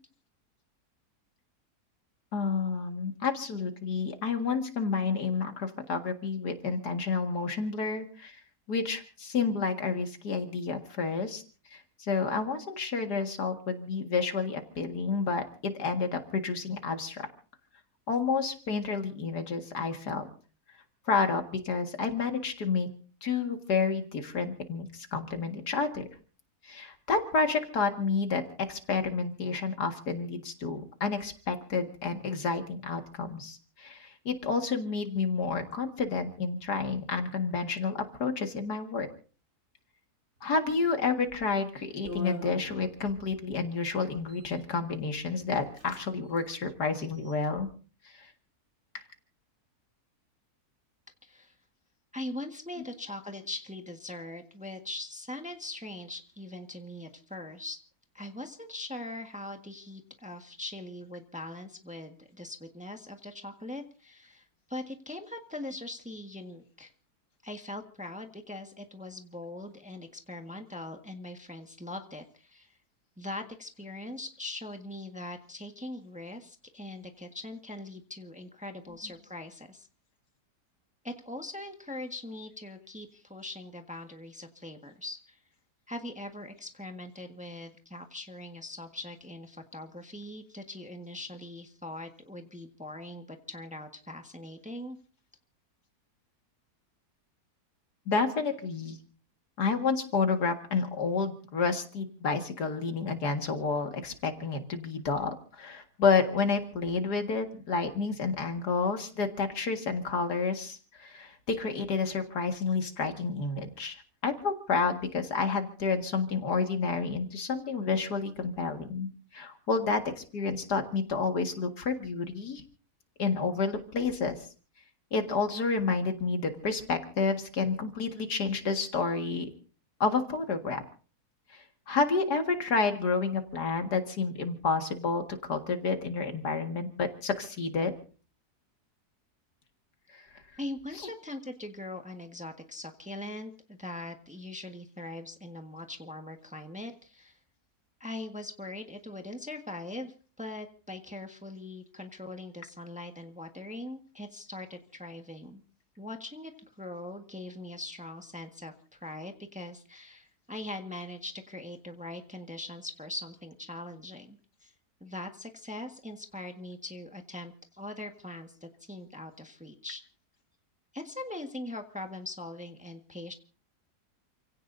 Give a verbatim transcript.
Um, absolutely. I once combined a macro photography with intentional motion blur, which seemed like a risky idea at first. So I wasn't sure the result would be visually appealing, but it ended up producing abstract, almost painterly images I felt proud of because I managed to make two very different techniques complement each other. That project taught me that experimentation often leads to unexpected and exciting outcomes. It also made me more confident in trying unconventional approaches in my work. Have you ever tried creating a dish with completely unusual ingredient combinations that actually work surprisingly well? I once made a chocolate chili dessert, which sounded strange even to me at first. I wasn't sure how the heat of chili would balance with the sweetness of the chocolate, but it came out deliciously unique. I felt proud because it was bold and experimental, and my friends loved it. That experience showed me that taking risk in the kitchen can lead to incredible surprises. It also encouraged me to keep pushing the boundaries of flavors. Have you ever experimented with capturing a subject in photography that you initially thought would be boring but turned out fascinating? Definitely. I once photographed an old rusty bicycle leaning against a wall, expecting it to be dull. But when I played with it, lightnings and angles, the textures and colors, they created a surprisingly striking image. I felt proud because I had turned something ordinary into something visually compelling. Well, that experience taught me to always look for beauty in overlooked places. It also reminded me that perspectives can completely change the story of a photograph. Have you ever tried growing a plant that seemed impossible to cultivate in your environment but succeeded? I once attempted to grow an exotic succulent that usually thrives in a much warmer climate. I was worried it wouldn't survive, but by carefully controlling the sunlight and watering, it started thriving. Watching it grow gave me a strong sense of pride because I had managed to create the right conditions for something challenging. That success inspired me to attempt other plans that seemed out of reach. It's amazing how problem solving and patience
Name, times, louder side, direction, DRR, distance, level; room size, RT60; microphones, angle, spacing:
voice 1, 2.3-8.4 8.7-11.4 11.7-17.2 18.1-20.3 21.1-22.9 23.2-26.0 26.6-39.1 40.4-47.7 48.1-48.3 98.1-99.0 99.6-122.6 123.2-124.4 125.1-129.5 130.0-130.8 131.5-137.9 140.1-140.4 141.0-141.1, left 4 dB, 80° left, 5 dB, 2.5 m, -30 dB
sound 1, 41.3-41.5 42.1-43.2 44.2-44.6 45.2-45.3 45.5-46.0 46.3-46.4 46.9-47.6, left 2 dB, 45° right, 6.5 m, -43 dB
voice 2, 51.2-51.5 52.1-57.8 58.1-66.9 67.4-72.8 73.2-79.9 81.0-85.4 85.9-95.0 140.6-147.4 148.0-155.6 156.0-156.5 156.8-164.7 165.0-170.0 170.9-173.3, left 2 dB, 5° right, 4 dB, 1.4 m, -41 dB
29.0 x 17.0 x 2.7 m, 0.39 s
omnidirectional pair, 1.7 m